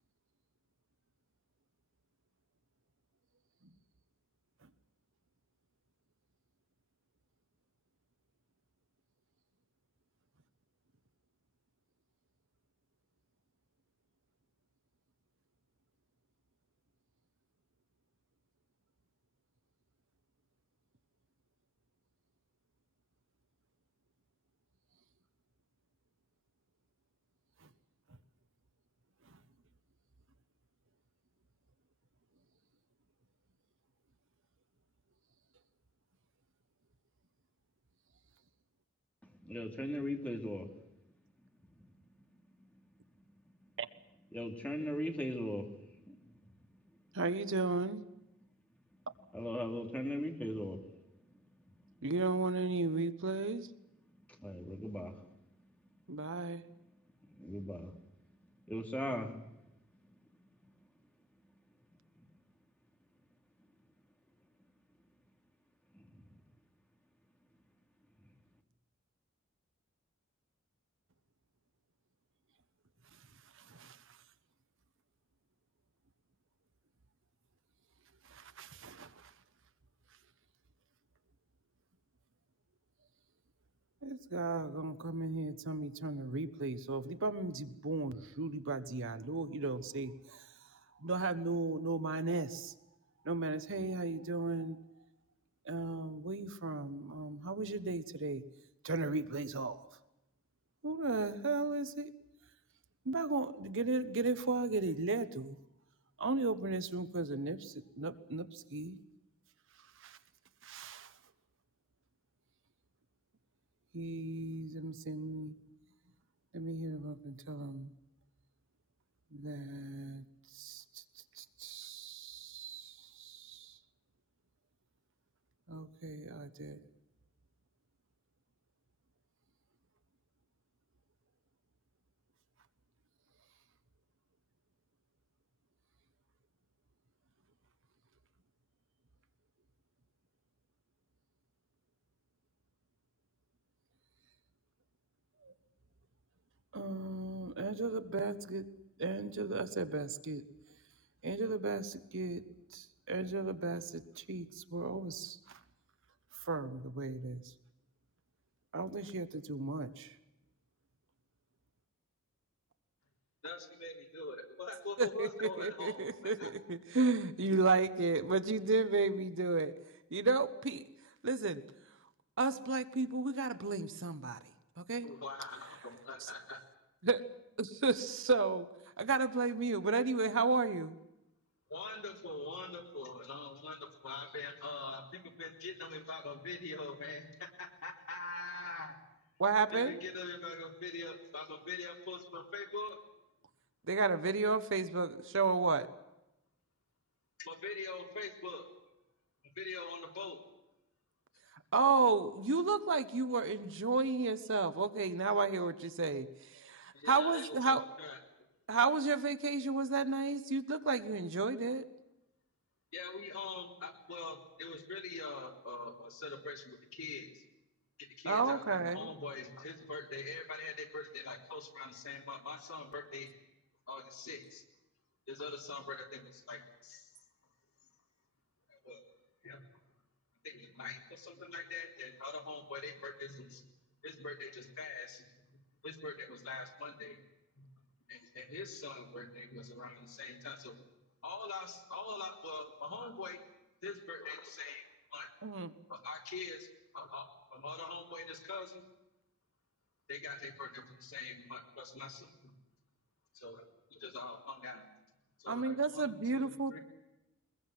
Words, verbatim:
Yo, turn the replays off. Yo, turn the replays off. How you doing? Hello, hello, turn the replays off. You don't want any replays? All right, well, goodbye. Bye. Goodbye. Yo, Sean. This guy gonna come in here and tell me turn the replays off. He pas même dit bonjour, he pas dit hello. He don't say, don't have no no manners, no manners. Hey, how you doing? Um, where you from? Um, how was your day today? Turn the replays off. Who the hell is it? I'm not gonna get it. Get it for I get it later. I only open this room because of Nips, Nup, Nupski. He's, let me see, let me, let me hit him up and tell him that, okay, I did. Um, Angela Basket, Angela, I said basket. Angela Basket, Angela Bassett cheeks were always firm the way it is. I don't think she had to do much. Now she made me do it. What, what, what's going on? You like it, but you did make me do it. You know, Pete, listen, us black people, we gotta blame somebody, okay? Wow. So I gotta blame you. But anyway, how are you? Wonderful, wonderful, no, wonderful. I've been, uh, people been getting on me about a video, man. What happened? People getting on me about a video, about a video posted on Facebook. They got a video on Facebook showing what? My video on Facebook. A video on the boat. Oh, you look like you were enjoying yourself. Okay, now I hear what you're saying. Yeah, how was how how was your vacation? Was that nice? You look like you enjoyed it. Yeah, we um I, well, it was really uh, uh, a celebration with the kids. Get the kids oh, out. Okay. My homeboy, his birthday. Everybody had their birthday like close around the same month. My son's birthday August sixth. His other son's birthday, I think it's like what? Yeah. I think it's ninth or something like that. And the other homeboy, their birthday was his birthday just passed. His birthday was last Monday, and, and his son's birthday was around the same time. So all our, all our, well, my homeboy, his birthday the same month. Mm-hmm. But our kids, my, my other homeboy and his cousin, they got their birthday for the same month plus my son. So we just all hung out. So I mean, like that's a beautiful,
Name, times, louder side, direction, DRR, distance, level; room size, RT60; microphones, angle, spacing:
voice 1, 39.2-40.7 41.8-41.9 44.3-46.3 49.3-50.9 54.3-55.2 57.2-58.0 58.7-59.5 65.9-66.3 68.2-68.3, equal, 5° left, 3 dB, 2.9 m, -39 dB
voice 2, 47.1-48.0 52.0-53.7 56.1-56.6 73.8-73.9 78.6-79.1 84.0-90.1 91.0-92.7 93.2-94.8 95.7-98.4 98.8-99.8 100.8-102.1 103.1-105.6 106.2-109.0 110.0-110.1 110.6-111.1 113.9-115.5 116.5-117.9 119.3-120.2 120.6-120.8 121.4-122.9 123.2-123.7 125.7-126.8 145.4-145.5 146.7-148.6 149.0-150.4 151.2-152.4 152.7-155.4 156.5-157.4 158.7-160.1 165.0-169.7 170.1-170.8 171.2-171.6 172.4-174.4 174.8-175.1 177.0-177.2 177.6-178.7 179.0-180.9 189.4-190.0 193.9-195.9 201.7-206.3 206.5-207.8 208.7-211.9 218.3-219.0 245.4-245.7 255.5-256.8, right 3 dB, 65° right, 12 dB, 1.3 m, -33 dB
voice 3, 163.4-166.5 175.0-176.6 181.7-189.0 189.7-193.0 197.4-198.7 199.6-200.5 206.9-208.2 212.9-217.4 218.0-223.3 223.9-224.6 225.3-227.1 228.7-229.0 229.4-229.6 230.4-233.6 234.0-235.3 235.8-237.2 237.6-237.7 238.1-240.8 241.2-243.4 243.8-245.3 245.9-246.7 246.9-248.8 250.1-252.5 253.3-253.6 253.9-254.9 255.4-256.8, left 3 dB, 85° left, 2 dB, 4.0 m, -44 dB
22.5 x 21.5 x 7.8 m, 0.88 s
head